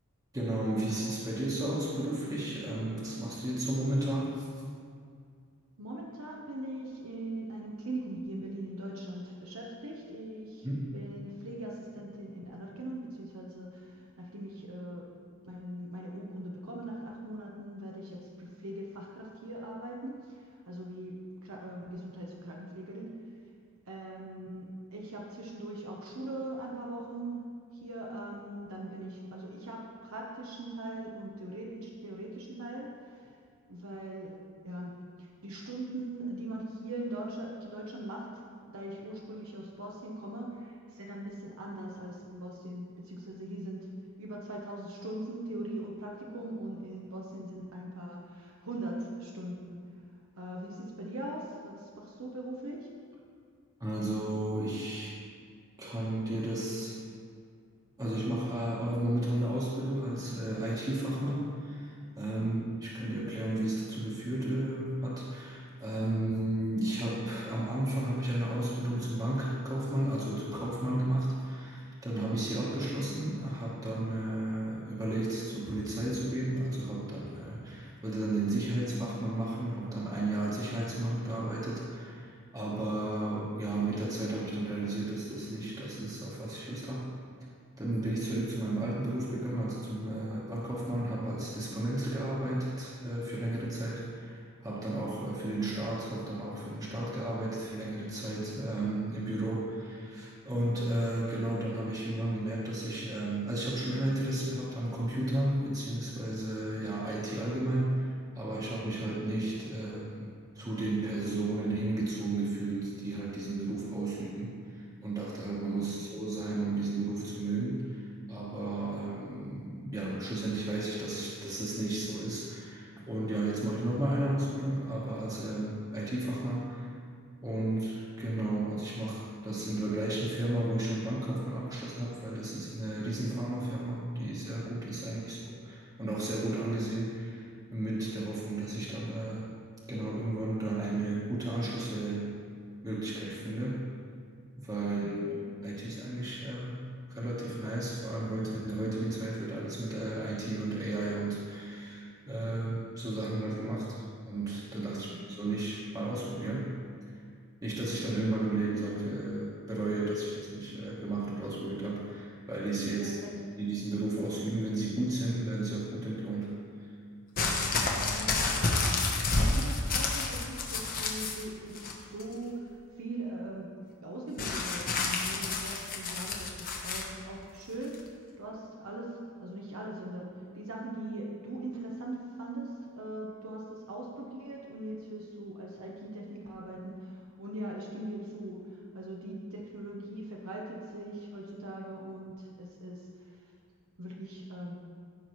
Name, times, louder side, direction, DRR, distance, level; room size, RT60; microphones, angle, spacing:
voice 1, 0.3-4.5 10.6-10.9 53.8-55.1 55.8-56.9 58.0-87.1 87.8-126.9 127.4-139.4 139.9-142.4 142.8-143.8 144.6-145.4 145.6-146.8 147.1-156.7 157.6-163.2 163.6-166.6, right 1 dB, 15° right, -7 dB, 1.2 m, -33 dB
voice 2, 5.8-10.7 10.9-15.0 15.4-21.1 21.4-23.1 23.9-27.4 27.8-33.3 33.7-34.4 34.6-38.4 38.7-43.9 44.2-49.8 50.4-52.9 62.4-62.6 115.8-116.0 135.0-135.3 145.0-145.3 154.9-155.2 162.9-163.4 167.4-173.7 174.0-178.0 178.4-193.3 194.0-194.8, right 1 dB, 75° right, -2 dB, 0.9 m, -41 dB
sound 1, 167.4-171.4 171.7-172.3 174.4-177.1 177.9-178.0, left 3 dB, 40° left, 1.0 m, -30 dB
14.5 x 5.8 x 3.1 m, 2.2 s
head